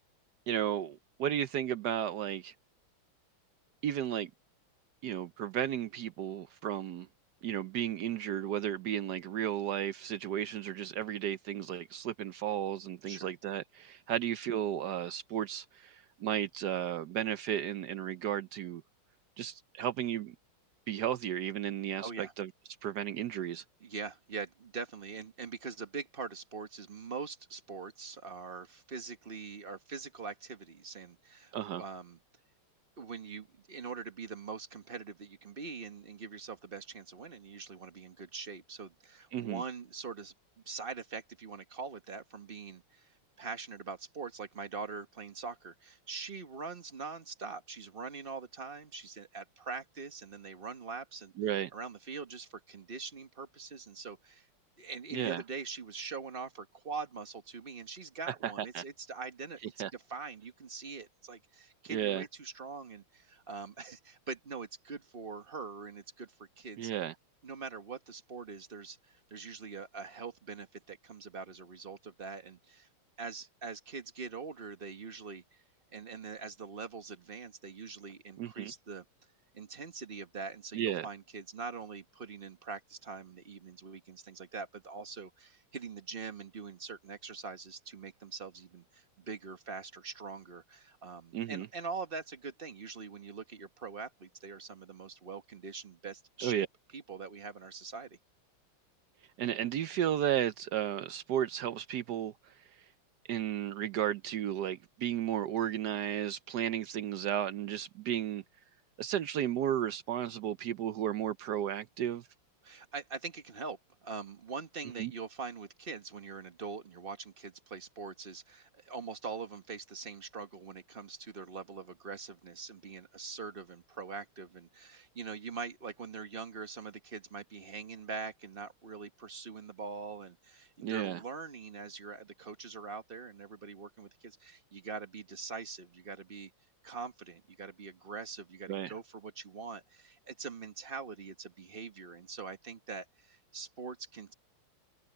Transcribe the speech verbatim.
You know, what do you think about like even like, you know, preventing people from, you know, being injured, whether it be in like real life situations or just everyday things like slip and falls and things Sure. like that? How do you feel uh, sports might uh, benefit in in regard to just helping you be healthier, even in the Oh yeah. aspect of just preventing injuries? Yeah, yeah, definitely. And and because a big part of sports is most sports are physically are physical activities and Uh huh. um when you in order to be the most competitive that you can be and, and give yourself the best chance of winning, you usually want to be in good shape. So Hmm. one sort of s- side effect, if you want to call it that, from being passionate about sports, like my daughter playing soccer, she runs nonstop. She's running all the time. She's at, at practice, and then they run laps and Right. around the field just for conditioning purposes. And so, and, and the other Yeah. day she was showing off her quad muscle to me, and she's got one. It's it's the identi- it's Yeah. defined. You can see it. It's like, kid, you're Yeah. way too strong. And um, but no, it's good for her and it's good for kids. Yeah. No matter what the sport is, there's there's usually a, a health benefit that comes about as a result of that. And as as kids get older, they usually and and the, as the levels advance, they usually Hmm. increase the intensity of that. And so you'll Yeah. find kids not only putting in practice time in the evenings, weekends, things like that, but also hitting the gym and doing certain exercises to make themselves even bigger, faster, stronger. Um, and Hmm. and all of that's a good thing. Usually, when you look at your pro athletes, they are some of the most well conditioned, best Oh yeah. shape people that we have in our society. And and do you feel that uh, sports helps people in regard to like being more organized, planning things out, and just being essentially more responsible people who are more proactive? I, I think it can help. Um, one thing that Hmm. you'll find with kids when you're an adult and you're watching kids play sports is uh, almost all of them face the same struggle when it comes to their level of aggressiveness and being assertive and proactive. And, you know, you might, like when they're younger, some of the kids might be hanging back and not really pursuing the ball. And they're Yeah. learning as you're, the coaches are out there and everybody working with the kids. You got to be decisive. You got to be confident. You got to be aggressive. You got to Right. go for what you want. It's a mentality, it's a behavior. And so I think that sports can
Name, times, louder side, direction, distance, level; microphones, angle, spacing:
voice 1, 0.5-2.5 3.8-4.3 5.0-7.1 7.4-18.8 19.4-20.3 20.9-22.5 22.8-23.6 31.5-31.8 39.3-39.6 51.4-51.7 55.1-55.4 58.3-58.8 59.8-59.9 61.9-62.2 66.8-67.1 78.4-78.7 80.7-81.1 91.3-91.7 96.4-96.7 99.4-102.3 103.3-108.4 109.0-112.2 115.0-115.1 130.8-131.2 138.7-138.9, right 10 dB, 75° right, 1.0 m, -34 dB
voice 2, 22.0-22.3 23.8-32.2 33.0-40.3 40.7-51.3 51.7-54.5 54.8-66.9 67.4-72.9 73.2-75.6 75.9-79.0 79.5-96.7 96.9-98.2 112.6-136.5 136.8-144.3, right 5 dB, 30° right, 1.1 m, -43 dB
omnidirectional pair, 2.4 m